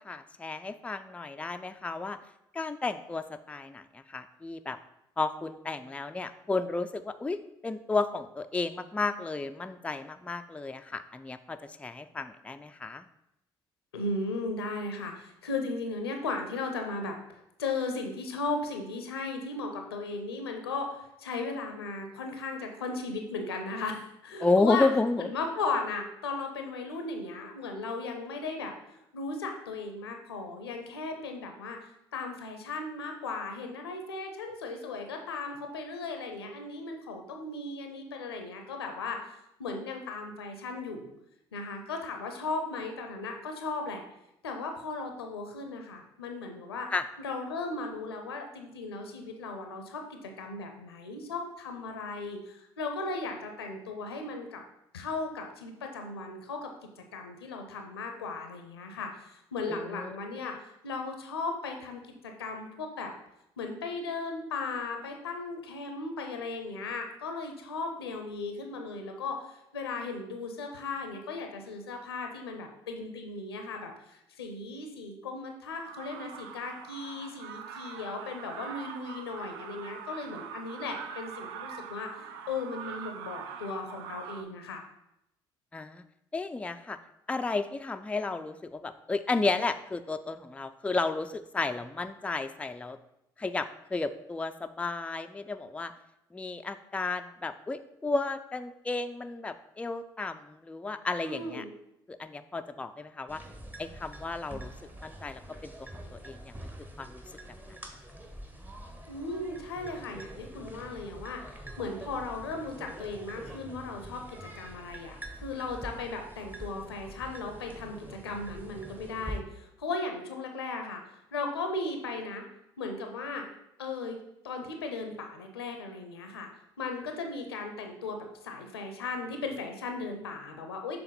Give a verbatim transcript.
ค่ะแชร์ให้ฟังหน่อยได้ไหมคะว่าการแต่งตัวสไตล์ไหนอะค่ะที่แบบพอคุณแต่งแล้วเนี่ยคุณรู้สึกว่าอุ๊ยเป็นตัวของตัวเองมากๆเลยมั่นใจมากๆเลยอะค่ะอันเนี้ยพอจะแชร์ให้ฟังหน่อยได้ไหมคะอืมได้เลยค่ะคือจริงๆแล้วเนี่ยกว่าที่เราจะมาแบบเจอสิ่งที่ชอบสิ่งที่ใช่ที่เหมาะกับตัวเองนี่มันก็ใช้เวลามาค่อนข้างจะค่อนชีวิตเหมือนกันนะคะ โอ้ เพราะว่าเหมือนเมื่อก่อนน่ะตอนเราเป็นวัยรุ่นอย่างเงี้ยเหมือนเรายังไม่ได้แบบรู้จักตัวเองมากพอยังแค่เป็นแบบว่าตามแฟชั่นมากกว่าเห็นอะไรแฟชั่นสวยๆก็ตามเขาไปเรื่อยอะไรอย่างเงี้ยอันนี้มันของต้องมีอันนี้เป็นอะไรอย่างเงี้ยก็แบบว่าเหมือนยังตามแฟชั่นอยู่ นะคะก็ถามว่าชอบไหมตอนนั้นน่ะก็ชอบแหละแต่ว่าพอเราโตขึ้นน่ะค่ะมันเหมือนกับว่าค่ะเราเริ่มมารู้แล้วว่าจริงๆแล้วชีวิตเราอะเราชอบกิจกรรมแบบไหนชอบทำอะไรเราก็เลยอยากจะแต่งตัวให้มันกับเข้ากับชีวิตประจำวันเข้ากับกิจกรรมที่เราทำมากกว่าอะไรอย่างเงี้ยค่ะเหมือนอืหลังๆมาเนี่ยมเราชอบไปทำกิจกรรมพวกแบบเหมือนไปเดินป่าไปตั้งแคมป์ไปอะไรอย่างเงี้ยก็เลยชอบแนวนี้ขึ้นมาเลยแล้วก็ เวลาเห็นดูเสื้อผ้าอย่างเงี้ยก็อยากจะซื้อเสื้อผ้าที่มันแบบธีมธีมนี้อะค่ะแบบสีสีกรมท่าเขาเรียกนะสีกากีสีเขียวเป็นแบบว่าลุยๆหน่อยอะไรเงี้ยก็เลยเหมือนอันนี้แหละเป็นสิ่งที่รู้สึกว่าเออมันมันบ่งบอกตัวของเราเองอะค่ะ อาเอ๊ะอย่างเงี้ยค่ะอะไรที่ทำให้เรารู้สึกว่าแบบเฮ้ยอันเนี้ยแหละคือตัวตนของเราคือเรารู้สึกใส่แล้วมั่นใจใส่แล้วขยับเขยิบตัวสบายไม่ได้บอกว่ามีอาการแบบอุ๊ยกลัวกางเกงมันแบบเอวต่ำหรือว่าอะไรออืม ย่างเงี้ยคืออันเนี้ยพอจะบอกได้ไหมคะว่าไอ้คำว่าเรารู้สึกมั่นใจแล้วก็เป็นตัวของตัวเองเนี่ยมันคือความรู้สึกแบบไหนอะค่ะอืมใช่เลยค่ะอย่างที่คุณว่าเลยอะว่าเหมือนพอเราเริ่มรู้จักตัวเองมากขึ้นว่าเราชอบกิจกรรมอะไรอะคือเราจะไปแบบแต่งตัวแฟชั่นแล้วไปทำกิจกรรมนั้นมันก็ไม่ได้เพราะว่าอย่างช่วงแรกๆอะค่ะเราก็มีไปนะเหมือนกับว่าเออตอนที่ไปเดินป่าแรกๆอะไรอย่างเงี้ยค่ะมันก็จะมีการแต่งตัวแบบสายแฟชั่นที่เป็นแฟชั่นเดินป่าแบบว่าอุ๊ย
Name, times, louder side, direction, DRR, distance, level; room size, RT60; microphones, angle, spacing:
voice 1, 0.0-2.2 2.5-4.8 5.2-7.4 7.6-13.0 24.4-25.3 46.9-47.0 59.7-60.2 85.7-86.0 86.3-87.0 87.3-93.0 93.4-95.9 96.3-101.6 102.1-103.4 103.8-104.7 105.0-105.7 106.1-106.5 107.0-107.2, left 3 dB, 10° left, 9 dB, 0.4 m, -32 dB
voice 2, 13.9-41.1 41.5-44.0 44.4-54.6 54.9-56.7 57.1-63.1 63.6-84.8 101.2-101.7 109.1-111.5 111.8-115.2 115.4-122.4 122.8-123.4 123.8-124.2 124.4-126.5 126.8-128.2 128.4-131.0, left 3 dB, 90° left, 4 dB, 0.6 m, -36 dB
sound 1, 75.9-84.4, right 7 dB, 75° right, 0.4 m, -43 dB
sound 2, 103.3-119.4, right 1 dB, 15° right, 1.0 m, -45 dB
6.8 x 3.6 x 3.9 m, 0.83 s
hypercardioid pair, 50°, 12 cm